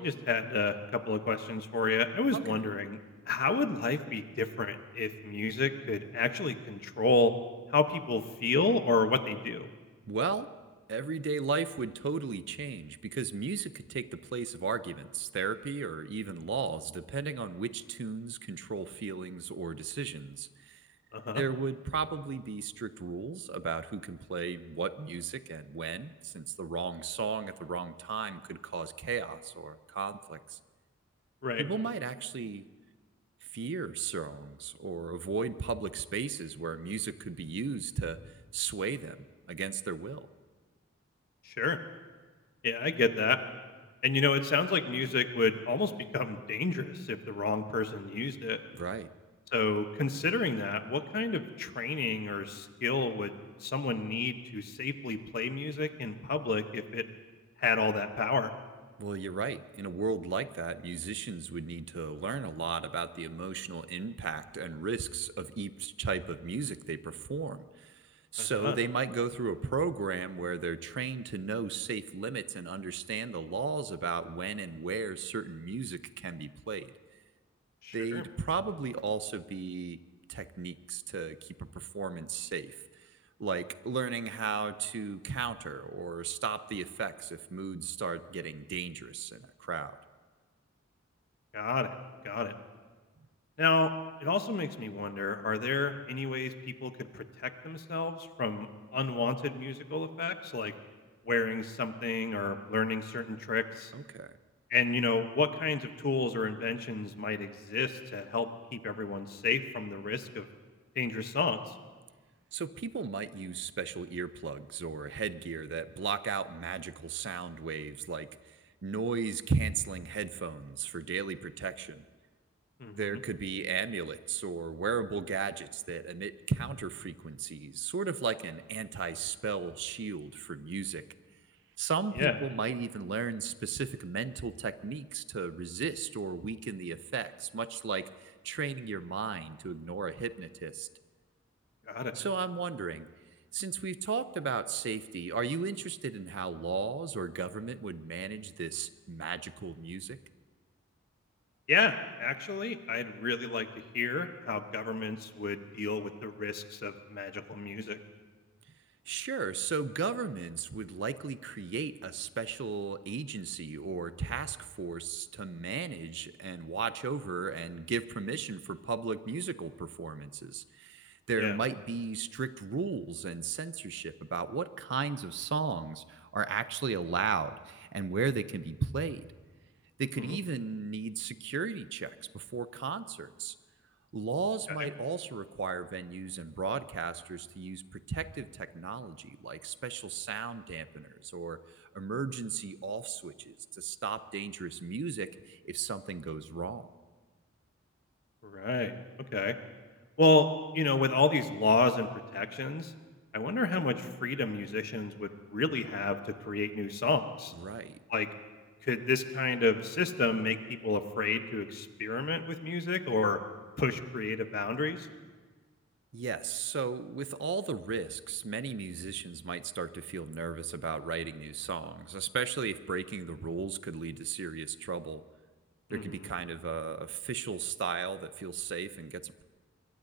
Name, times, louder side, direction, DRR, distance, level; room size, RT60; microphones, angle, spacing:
voice 1, 0.0-3.0 3.3-7.3 7.7-9.7 21.1-21.4 31.4-31.6 41.4-41.8 42.6-43.4 44.0-48.6 49.5-53.3 53.6-57.0 57.6-58.5 68.4-68.8 77.8-78.2 91.5-91.9 92.2-92.5 93.6-93.9 94.2-96.5 96.8-100.7 101.3-103.9 104.7-110.5 111.0-111.7 122.8-123.1 132.2-132.4 141.9-142.2 151.7-151.9 152.2-153.7 153.9-158.0 171.4-171.6 180.2-180.4 184.8-184.9 198.4-199.0 199.3-199.6 200.2-200.5 200.7-202.9 203.3-207.5 208.1-208.3 208.8-213.4 213.8-215.1 225.9-226.1, left 4 dB, 50° left, 10 dB, 0.8 m, -30 dB
voice 2, 2.3-2.7 10.0-10.5 10.9-20.8 21.4-30.6 31.6-32.6 33.5-38.2 38.5-39.2 39.5-40.3 48.7-49.1 59.0-67.9 68.3-76.9 77.9-80.0 80.3-82.8 83.4-90.0 103.9-104.3 112.5-118.3 118.8-122.0 123.0-131.0 131.8-140.9 142.1-143.1 143.5-150.2 159.1-179.3 180.0-183.5 184.1-196.9 207.5-208.0 216.1-225.2 225.9-229.4, right 5 dB, 65° right, 14 dB, 0.5 m, -35 dB
23.0 x 22.5 x 2.6 m, 1.3 s
head